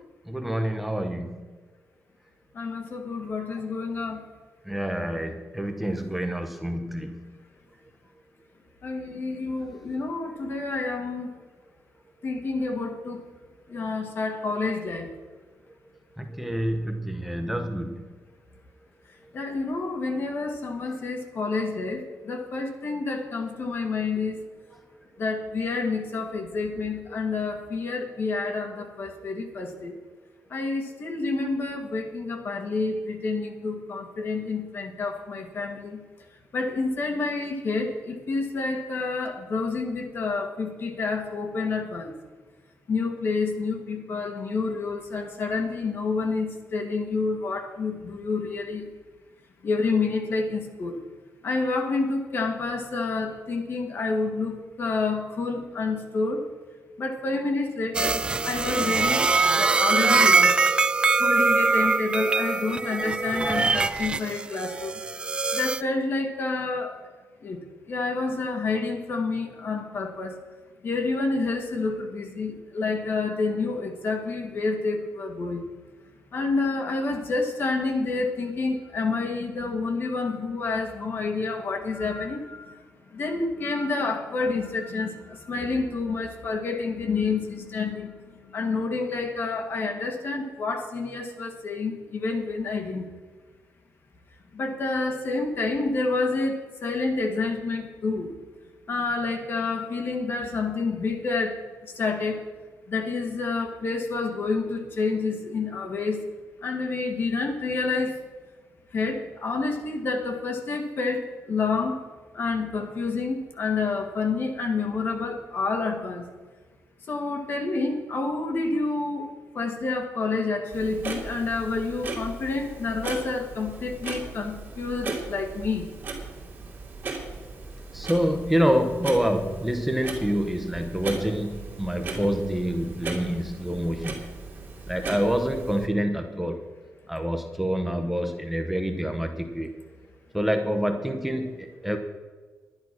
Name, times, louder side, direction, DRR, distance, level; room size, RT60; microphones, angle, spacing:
voice 1, 0.3-1.5 4.6-7.4 16.2-18.0 127.9-134.3 134.8-136.6 137.1-139.7 140.3-142.0, equal, 5° right, 4 dB, 0.8 m, -27 dB
voice 2, 2.5-4.2 8.8-11.3 12.2-13.2 13.7-15.1 19.3-24.4 25.2-29.9 30.5-36.0 36.5-42.1 42.9-48.9 49.6-51.0 51.4-56.4 57.0-59.2 59.5-60.6 61.2-64.9 65.5-67.0 67.4-67.6 67.9-70.3 70.8-75.6 76.3-82.8 83.1-88.2 88.5-93.0 94.5-98.3 98.9-102.5 102.9-106.2 106.6-108.2 108.9-112.0 112.3-116.3 117.1-125.8, left 3 dB, 45° left, 3 dB, 2.0 m, -28 dB
sound 1, 57.9-65.8, right 4 dB, 20° right, 0.4 m, -23 dB
Clock, 120.7-135.9, right 3 dB, 40° right, 2.6 m, -37 dB
11.0 x 10.5 x 6.1 m, 1.4 s
wide cardioid pair, 165°, 5 cm